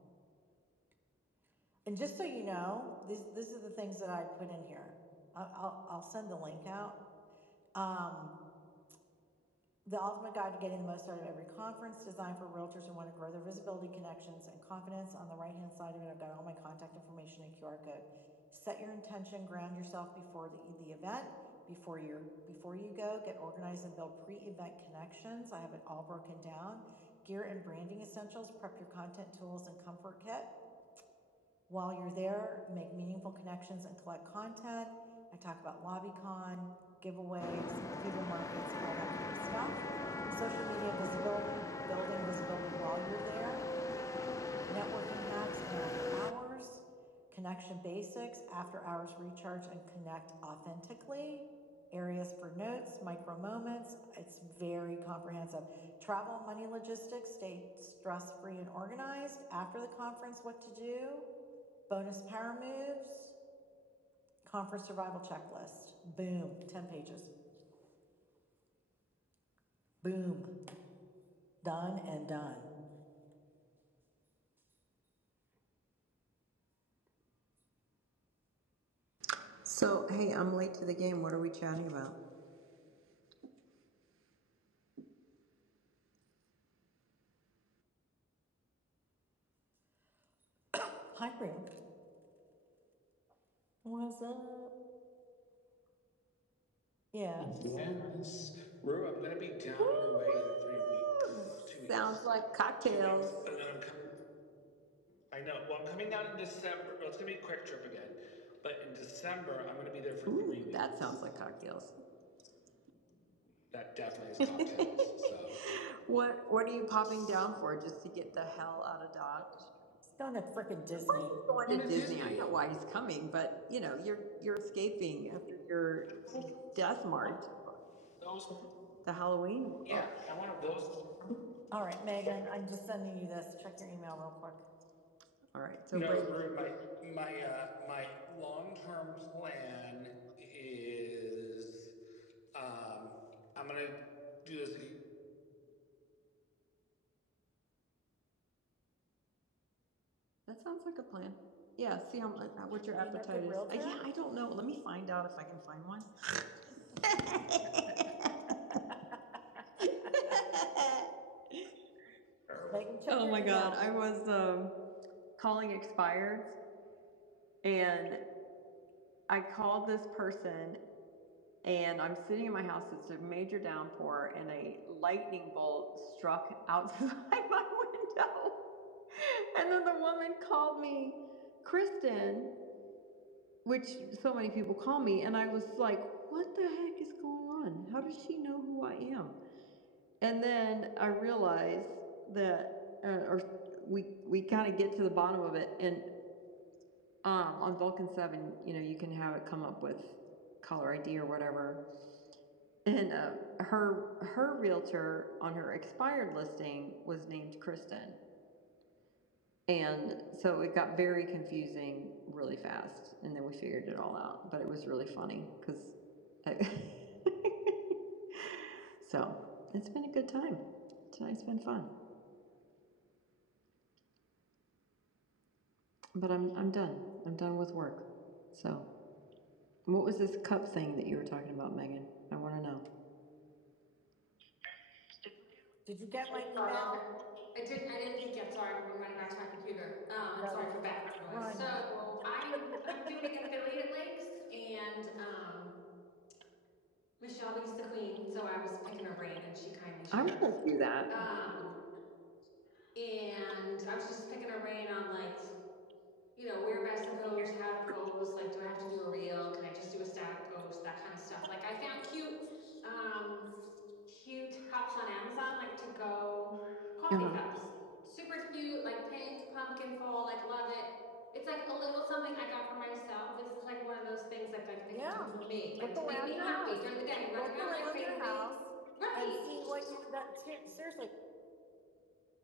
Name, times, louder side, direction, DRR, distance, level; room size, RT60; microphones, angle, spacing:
voice 1, 1.9-4.9 5.3-7.0 7.7-8.4 9.9-18.0 18.5-21.3 21.7-26.8 27.2-30.5 31.7-34.9 35.3-36.7 37.0-39.8 40.1-43.7 44.7-46.8 47.3-51.5 51.9-61.3 61.9-63.3 64.4-67.3 70.0-70.9 71.6-72.7 90.7-91.8 93.8-94.7 97.1-97.6 120.2-121.3 131.7-134.5 153.0-154.0 156.9-157.0 158.9-159.0 159.5-160.4 162.7-163.8 235.9-237.0 240.4-240.7 241.3-241.7 242.5-242.6 242.9-243.0 243.2-243.5 274.9-275.3 275.8-276.8 277.3-278.5 279.1-281.1, right 1 dB, 10° right, 6 dB, 0.8 m, -44 dB
sound 1, 37.4-46.3, left 2 dB, 15° left, 0.4 m, -40 dB
voice 2, 79.2-82.1 99.8-101.6 101.9-103.3 110.3-111.8 114.4-119.5 121.1-121.2 121.5-126.0 126.8-127.4 129.1-130.0 135.5-136.2 150.5-151.4 151.8-156.5 157.0-158.3 158.7-158.8 159.8-161.1 161.5-161.7 162.0-162.2 163.1-164.7 165.4-166.4 167.6-168.2 169.3-170.8 171.6-176.4 176.7-178.5 179.1-181.1 181.7-182.5 183.7-186.0 186.3-189.3 190.2-191.9 192.3-192.7 193.0-193.4 193.7-196.0 197.2-200.0 200.6-201.8 202.9-208.2 209.7-212.9 213.2-215.8 216.5-216.9 217.3-218.0 218.3-219.4 219.7-220.6 221.2-221.9 226.1-227.9 228.6-228.8 229.9-232.8 234.6-235.3 250.1-251.1 257.4-257.5 267.1-267.4, right 5 dB, 85° right, 11 dB, 0.5 m, -36 dB
voice 3, 97.4-101.3 101.7-102.3 102.9-103.1 103.4-104.2 105.1-111.2 112.1-112.2 113.7-115.0 115.3-115.5 117.0-117.4 121.2-121.3 121.7-122.5 126.1-126.8 127.2-127.4 127.9-128.9 129.9-131.5 132.2-132.3 135.9-140.1 140.4-142.3 142.5-143.1 143.6-144.0 144.4-144.9 162.5-162.8, left 2 dB, 35° left, 5 dB, 1.2 m, -43 dB
voice 4, 236.3-237.0 237.5-245.7 247.2-250.4 251.1-251.8 252.7-255.5 256.4-263.5 264.1-267.5 268.0-270.9 271.3-278.4 279.0-280.0, left 1 dB, 55° left, -1 dB, 2.8 m, -41 dB
20.5 x 12.5 x 3.4 m, 2.6 s
head